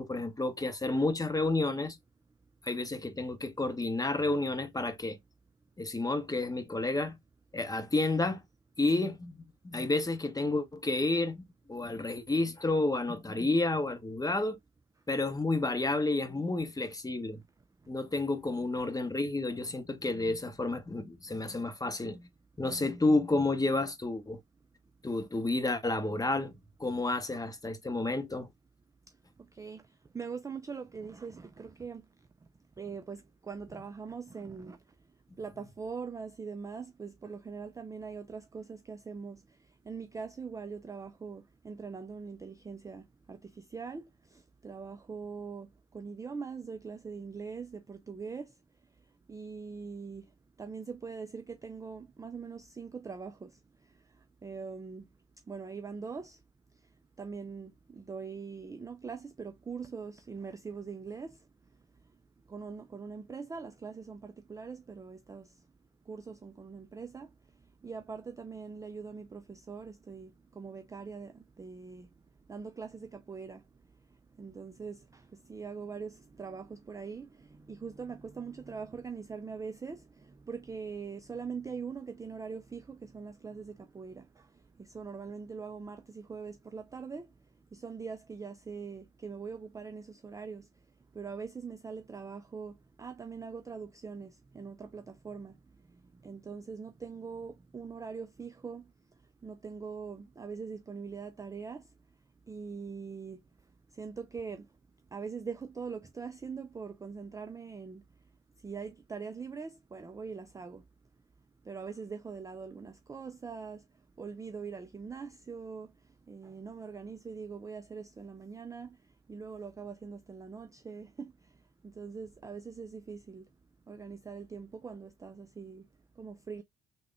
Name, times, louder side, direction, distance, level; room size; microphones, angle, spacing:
voice 1, 0.0-2.0 2.6-5.2 5.8-7.2 7.5-8.4 8.8-14.6 15.1-17.4 17.9-22.2 22.6-24.4 25.0-28.5, left 2 dB, 10° left, 0.8 m, -30 dB
voice 2, 30.1-32.0 32.8-34.8 35.4-39.4 39.9-45.7 45.9-48.5 49.3-50.2 50.6-53.5 54.4-55.0 55.5-56.4 57.2-61.4 62.5-65.4 66.1-67.3 67.8-70.3 70.6-72.1 72.5-73.6 74.4-75.2 75.5-84.2 84.9-87.3 87.7-90.7 91.1-95.5 96.2-98.8 99.4-101.8 102.5-103.4 104.0-104.7 105.1-108.0 108.6-110.8 111.7-113.8 114.2-115.9 116.3-118.9 119.3-121.3 121.8-123.5 123.9-125.8 126.2-126.6, right 5 dB, 10° right, 0.4 m, -42 dB
3.4 x 2.1 x 3.4 m
figure-of-eight pair, 45°, 29 cm